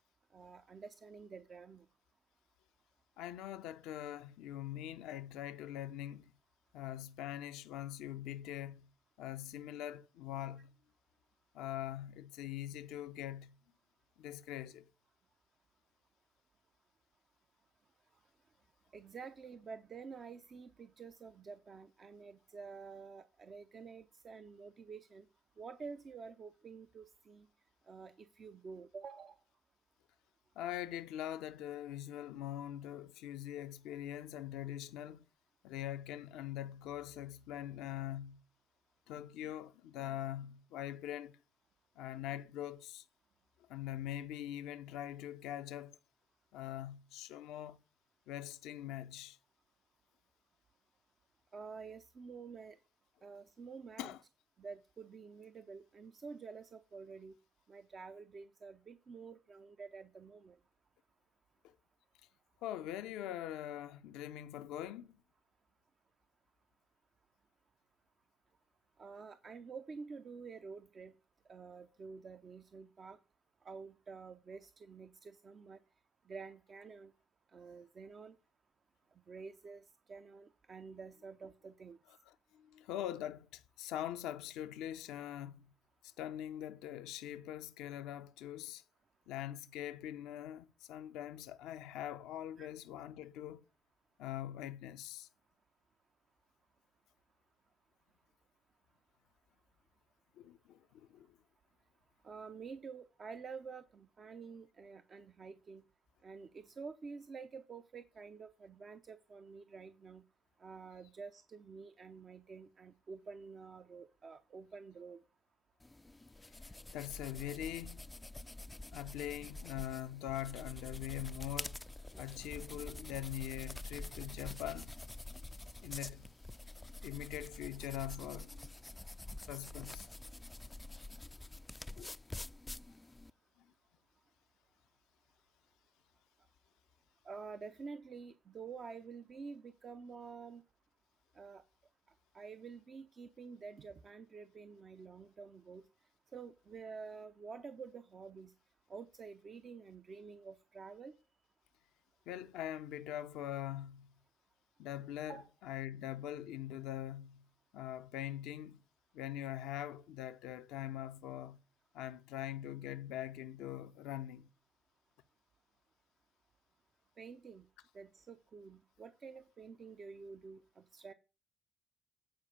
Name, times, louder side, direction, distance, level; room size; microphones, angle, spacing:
voice 1, 0.3-1.8 18.9-25.3 25.6-27.5 27.9-29.4 51.5-52.8 53.2-54.1 54.6-57.4 57.7-60.6 69.0-71.1 71.5-73.2 73.6-75.8 76.3-77.1 77.5-78.4 79.3-79.8 80.1-82.0 92.6-92.7 102.2-105.8 106.2-110.2 110.6-115.2 137.2-140.6 141.3-141.6 142.3-145.8 146.3-148.5 148.9-151.1 155.3-155.5 167.2-167.6 167.9-171.1, right 5 dB, 45° right, 0.7 m, -49 dB
voice 2, 3.2-6.3 6.7-8.9 9.2-10.7 11.5-13.6 14.2-14.9 30.6-35.2 35.6-38.4 39.1-41.4 42.0-43.0 43.7-46.0 46.5-47.8 48.3-49.4 54.0-54.2 61.6-61.7 62.6-65.2 82.1-85.7 86.0-88.8 89.3-93.7 94.2-95.3 100.4-101.4 116.6-118.1 118.9-121.8 122.2-124.9 125.8-126.3 127.0-128.7 129.4-130.1 132.0-132.1 133.6-133.7 152.3-154.1 154.8-157.4 157.7-158.8 159.1-161.6 161.9-164.5, left 12 dB, 70° left, 0.5 m, -43 dB
sound 1, 115.8-133.3, left 2 dB, 15° left, 0.4 m, -47 dB
8.8 x 4.9 x 7.0 m
hypercardioid pair, 45°, 0 cm